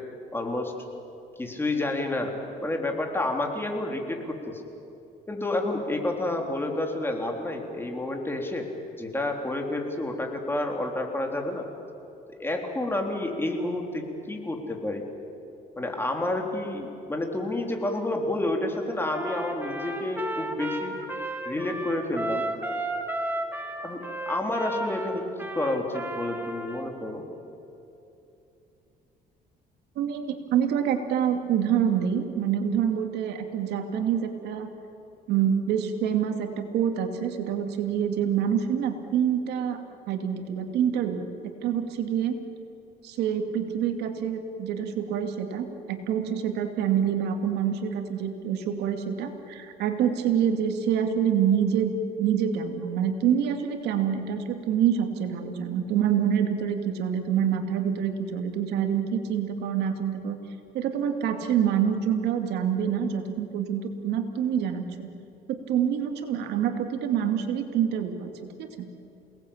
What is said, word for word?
Almost কিছুই জানি না, মানে ব্যাপারটা আমাকেই এখন রিগ্রেট করতেছি। কিন্তু এখন এই কথা বলে তো আসলে লাভ নাই এই মোমেন্টে এসে। যেটা করে ফেলছি ওটাকে তো আর অল্টার করা যাবে না। এখন আমি এই মুহূর্তে কি করতে পারি? মানে আমার কি, মানে তুমি যে কথাগুলো বললে ওইটার সাথে না আমি আমার নিজেকে খুব বেশি রিলেট করে ফেললাম। এখন আমার আসলে এখানে কি করা উচিত বলে তুমি মনে করো? আমি আমি তোমাকে একটা উদাহরণ দিই, মানে উদাহরণ বলতে একটা জাপানিজ একটা উম, বেশ ফেমাস একটা কোট আছে, সেটা হচ্ছে গিয়ে যে মানুষের না তিনটা আইডেন্টিটি বা তিনটা রূপ। একটা হচ্ছে গিয়ে সে পৃথিবীর কাছে যেটা শো করে সেটা, একটা হচ্ছে সে তার ফ্যামিলি বা আপন মানুষের কাছে যে শো করে সেটা, আর একটা হচ্ছে গিয়ে যে সে আসলে নিজে নিজে কেমন, মানে তুমি আসলে কেমন এটা আসলে তুমিই সবচেয়ে ভালো জানো। তোমার মনের ভিতরে কি চলে, তোমার মাথার ভিতরে কি চলে, তুমি সারাদিন কি চিন্তা করো না চিন্তা করো, এটা তোমার কাছের মানুষজনরাও জানবে না যতক্ষণ পর্যন্ত না তুমি জানাচ্ছ। তো তুমি হচ্ছে, আমরা প্রতিটা মানুষেরই তিনটা রূপ আছে, ঠিক আছে?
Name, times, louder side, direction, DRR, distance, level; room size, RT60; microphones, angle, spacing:
voice 1, 0.3-0.7 1.4-2.3 2.6-4.6 5.3-8.7 9.0-11.6 12.4-15.1 15.8-21.0 21.5-22.5 23.8-27.2, left 2 dB, 15° left, 2 dB, 3.7 m, -29 dB
Trumpet, 19.1-26.9, right 1 dB, 10° right, 2.7 m, -33 dB
voice 2, 30.0-34.7 35.3-39.8 40.1-42.4 43.0-60.4 60.7-65.1 65.5-68.3 68.6-68.9, right 8 dB, 85° right, 6 dB, 2.5 m, -26 dB
29.0 x 19.0 x 8.8 m, 2.8 s
cardioid pair, 110°, 17 cm